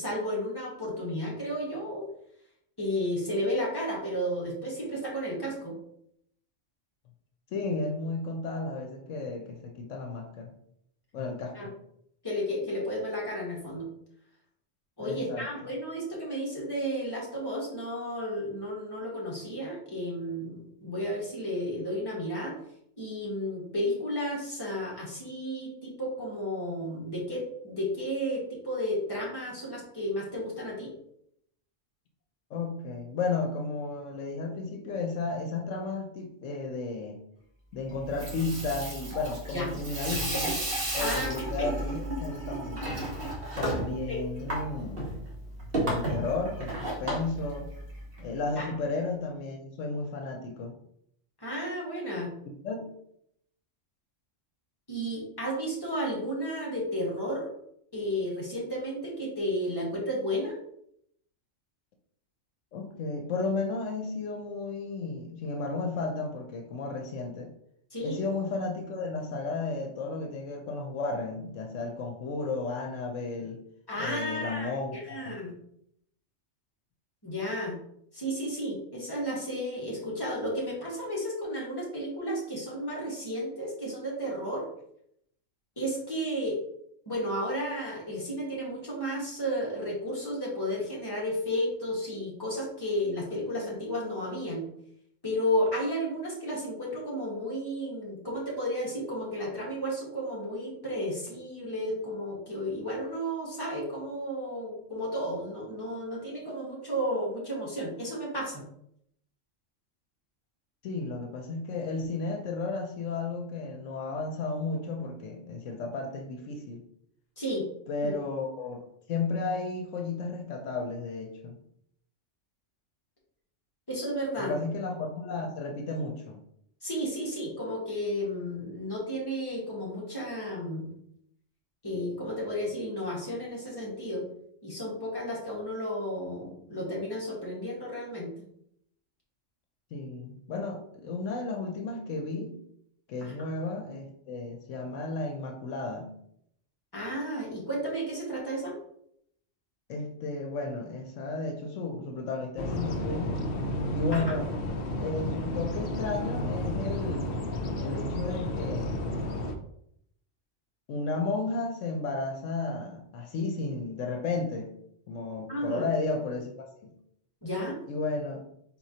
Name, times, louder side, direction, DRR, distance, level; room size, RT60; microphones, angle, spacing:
voice 1, 0.0-2.1 2.8-5.8 11.5-11.7 12.2-13.9 15.0-22.6 23.0-30.9 39.5-39.7 41.0-42.0 44.1-44.5 48.5-48.7 51.4-52.3 54.9-57.5 57.9-60.6 67.9-68.2 73.9-75.5 77.2-77.8 78.1-84.7 85.8-86.6 87.0-94.7 95.2-108.6 117.4-117.6 118.0-118.1 123.9-124.5 126.8-130.9 131.8-134.2 134.6-138.3 143.2-143.3 146.9-148.7 154.1-154.2 165.5-165.9 167.4-167.8, equal, 20° left, -5 dB, 1.6 m, -33 dB
voice 2, 7.5-10.5 11.1-11.7 15.0-15.5 32.5-37.2 37.7-40.6 40.9-43.0 43.6-45.1 45.8-47.7 48.2-50.7 52.6-52.9 62.7-67.5 68.0-73.6 74.0-75.4 110.8-116.8 117.9-121.6 124.4-126.4 139.9-142.6 143.1-146.1 149.9-153.4 153.9-154.5 154.9-157.4 157.8-159.0 160.9-164.7 165.1-166.9 167.9-168.4, left 3 dB, 80° left, 4 dB, 1.0 m, -33 dB
Water tap faucet / Sink (filling or washing), 38.0-48.2, right 1 dB, 50° right, 1.5 m, -33 dB
sound 1, 152.6-159.6, left 1 dB, 60° left, 0.7 m, -32 dB
4.4 x 4.3 x 2.8 m, 0.72 s
omnidirectional pair, 1.3 m